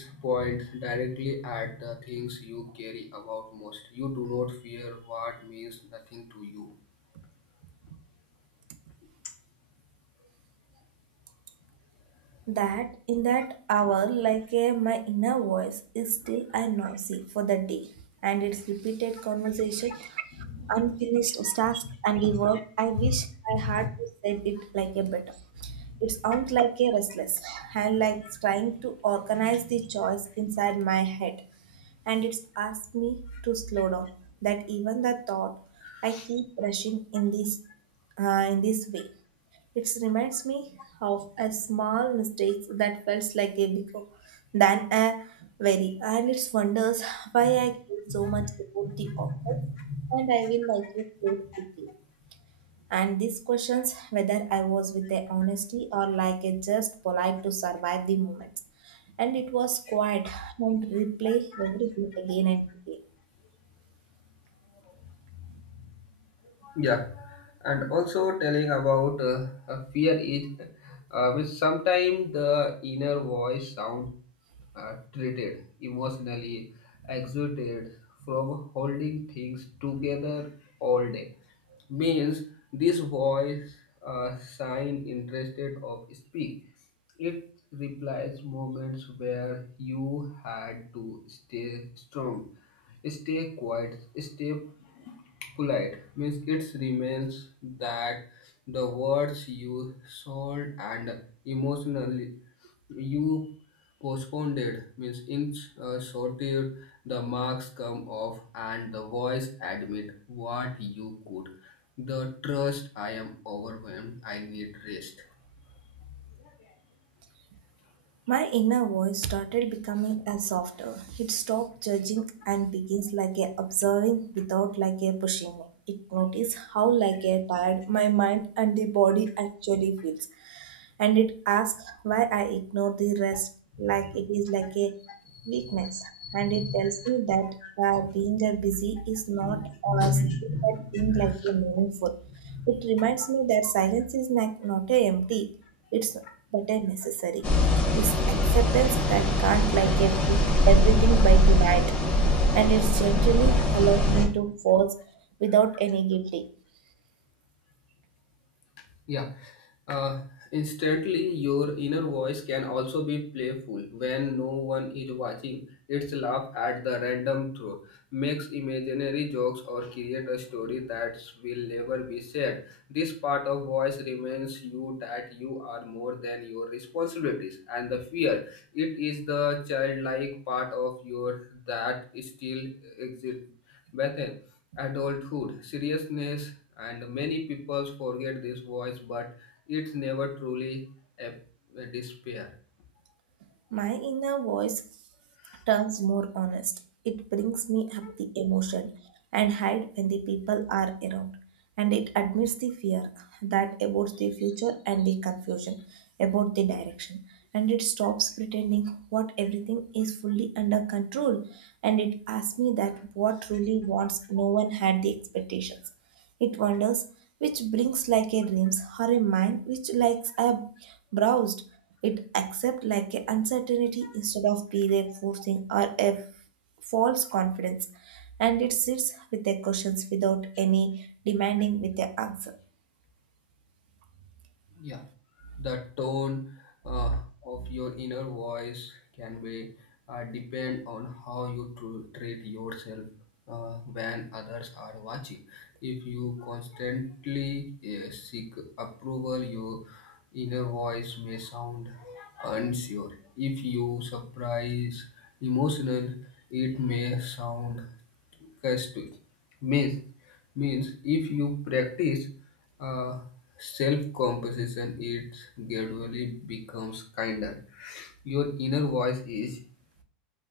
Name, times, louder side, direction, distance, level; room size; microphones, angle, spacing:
voice 1, 0.0-6.7 20.4-20.9 22.2-22.4 22.9-23.1 23.5-23.9 25.7-25.8 35.8-36.3 47.5-47.6 48.1-48.5 48.8-50.3 61.2-61.7 64.8-64.9 66.6-74.1 74.7-76.6 77.0-77.9 78.3-80.5 80.8-81.3 81.9-82.4 82.7-83.8 84.0-86.5 87.2-87.4 87.7-92.4 93.0-94.6 94.9-101.2 101.4-102.3 102.9-103.5 104.0-115.1 134.6-134.7 135.3-137.1 137.6-137.7 139.3-141.5 142.5-142.7 143.6-143.7 154.2-154.3 159.1-165.6 165.9-184.3 184.8-190.8 191.2-191.4 191.7-192.5 195.4-195.6 198.0-198.1 200.2-200.3 214.0-214.1 234.8-235.0 235.6-239.7 240.1-243.1 243.5-256.1 256.5-257.9 258.4-259.1 259.6-260.0 260.2-262.3 262.8-263.2 263.6-269.6, left 5 dB, 65° left, 0.6 m, -32 dB
voice 2, 12.5-17.9 18.2-20.1 20.7-25.7 26.0-31.4 32.1-34.1 34.4-35.6 36.0-37.6 38.2-39.1 39.8-44.1 44.5-45.3 45.6-49.6 50.1-51.9 52.9-58.5 58.9-63.0 118.3-133.5 133.8-135.0 135.5-140.2 140.6-142.2 142.7-145.5 145.9-146.2 146.5-147.5 148.0-152.0 152.2-155.0 155.4-156.5 193.7-194.8 195.7-196.7 197.1-198.9 199.3-201.4 201.8-205.8 206.2-207.2 207.5-215.8 216.4-217.0 217.4-221.6 222.0-226.3 226.9-232.5 237.6-237.7, right 10 dB, 80° right, 0.3 m, -27 dB
sound 1, 147.4-154.2, left 1 dB, 35° left, 0.9 m, -21 dB
2.5 x 2.2 x 3.4 m
supercardioid pair, 120°, 5 cm